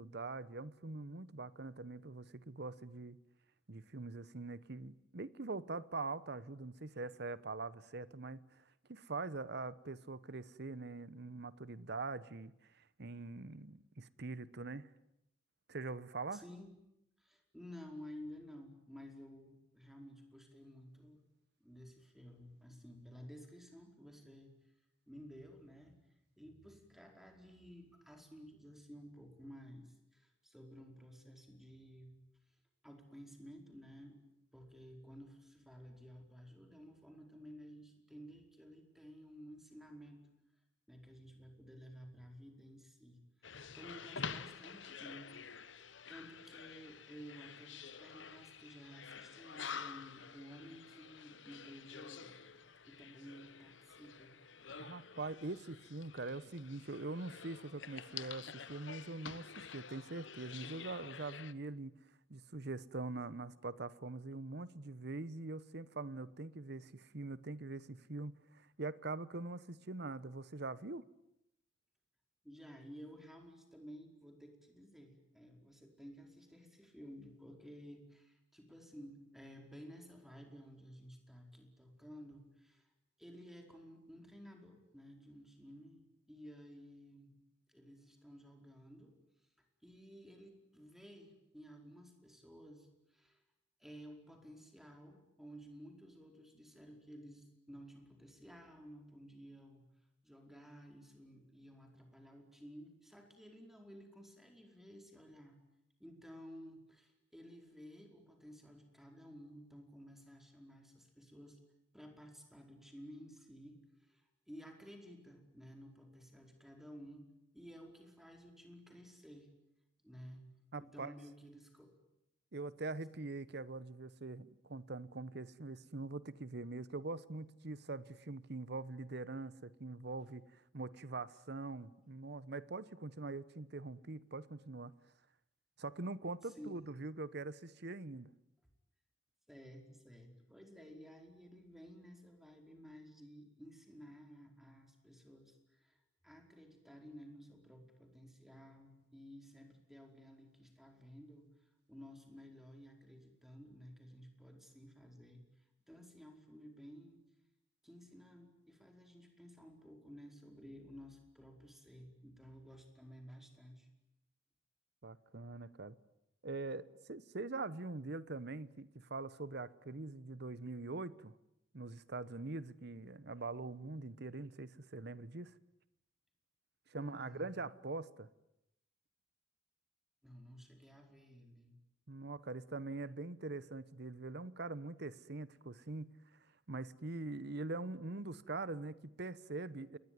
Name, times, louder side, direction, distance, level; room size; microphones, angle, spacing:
voice 1, 0.0-3.2 3.7-8.6 8.9-14.9 15.7-16.4 54.8-61.9 62.3-71.0 120.7-121.1 122.5-134.9 135.8-138.3 165.0-166.0 166.4-171.3 171.7-175.5 176.9-178.3 182.1-186.1 186.7-190.0, right 3 dB, 60° right, 1.0 m, -43 dB
voice 2, 16.3-16.7 17.2-21.2 21.6-24.5 25.1-32.1 32.8-34.2 34.5-40.3 40.9-43.5 43.8-45.4 45.8-52.4 52.9-54.4 72.4-82.9 83.2-87.3 87.7-89.2 89.8-93.4 93.8-99.9 100.2-105.6 106.0-111.6 111.9-117.3 117.5-119.5 120.0-120.4 120.8-122.0 136.4-136.8 139.5-151.5 151.9-155.5 155.9-157.2 157.8-163.9 177.0-177.5 180.2-181.7, equal, ahead, 4.8 m, -54 dB
sound 1, 43.4-61.5, left 6 dB, 70° left, 1.1 m, -49 dB
28.0 x 21.5 x 9.5 m
head